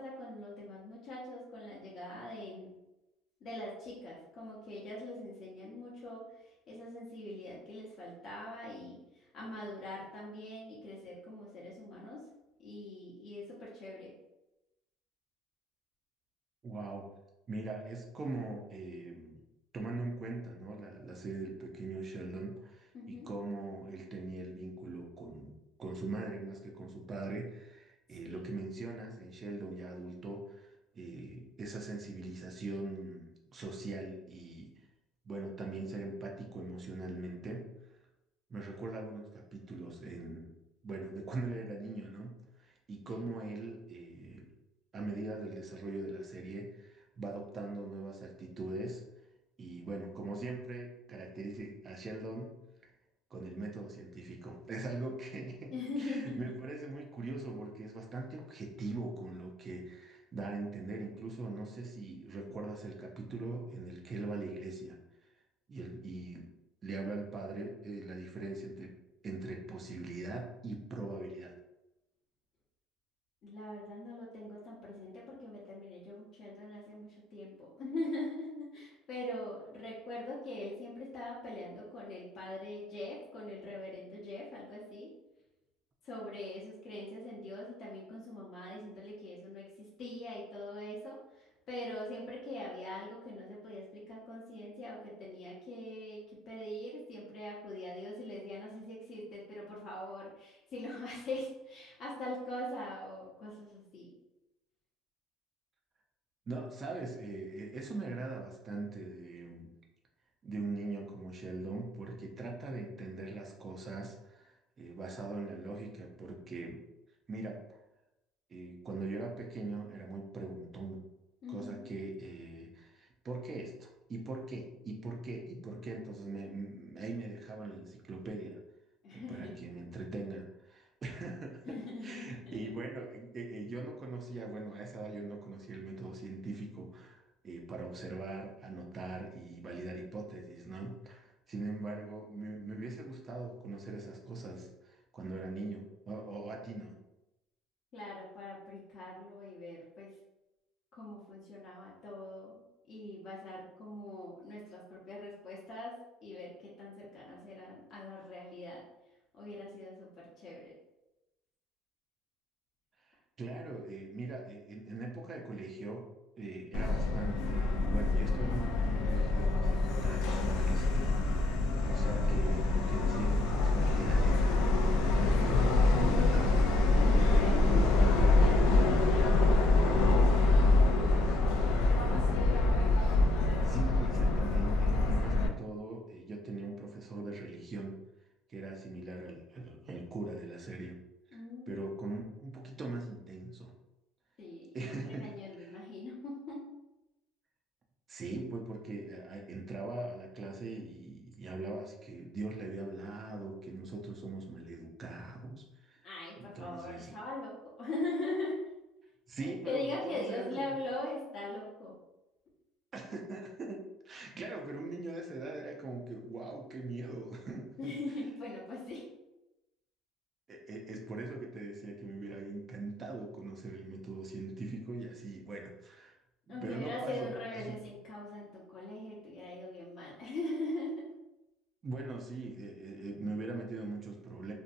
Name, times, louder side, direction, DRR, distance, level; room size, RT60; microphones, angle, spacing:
voice 1, 0.0-2.7 3.4-12.3 12.6-14.1 22.9-23.3 28.2-28.5 43.1-43.3 55.7-56.6 73.4-85.1 86.0-104.1 121.4-121.9 129.0-129.6 131.7-132.8 147.9-150.1 150.9-152.6 152.9-158.8 159.3-160.7 171.6-171.9 175.5-176.1 176.9-181.9 191.3-191.8 194.4-196.7 206.0-208.7 209.4-212.0 217.8-219.1 226.5-231.1, left 1 dB, 45° left, -6 dB, 0.7 m, -42 dB
voice 2, 16.6-17.1 17.5-19.4 19.7-34.7 35.2-37.7 38.5-40.5 40.8-44.5 44.9-49.0 49.6-52.9 53.3-55.7 56.0-65.0 65.7-66.5 66.8-69.0 69.2-71.5 106.5-109.7 110.4-116.8 117.3-117.8 118.5-121.0 121.5-128.6 129.1-131.8 132.0-146.9 163.0-166.1 166.4-171.4 171.8-174.5 175.3-176.6 177.1-178.2 181.6-181.7 183.6-188.0 188.5-191.0 191.3-191.4 191.7-193.7 194.7-195.8 198.1-206.0 206.4-207.2 209.3-210.7 212.9-218.0 220.5-226.2 226.5-227.8 231.8-234.5, right 2 dB, 30° right, 1 dB, 0.4 m, -42 dB
Subway metro underground, 166.7-185.5, left 2 dB, 80° left, 0.3 m, -26 dB
2.6 x 2.2 x 2.5 m, 0.94 s
cardioid pair, 125°, 0 cm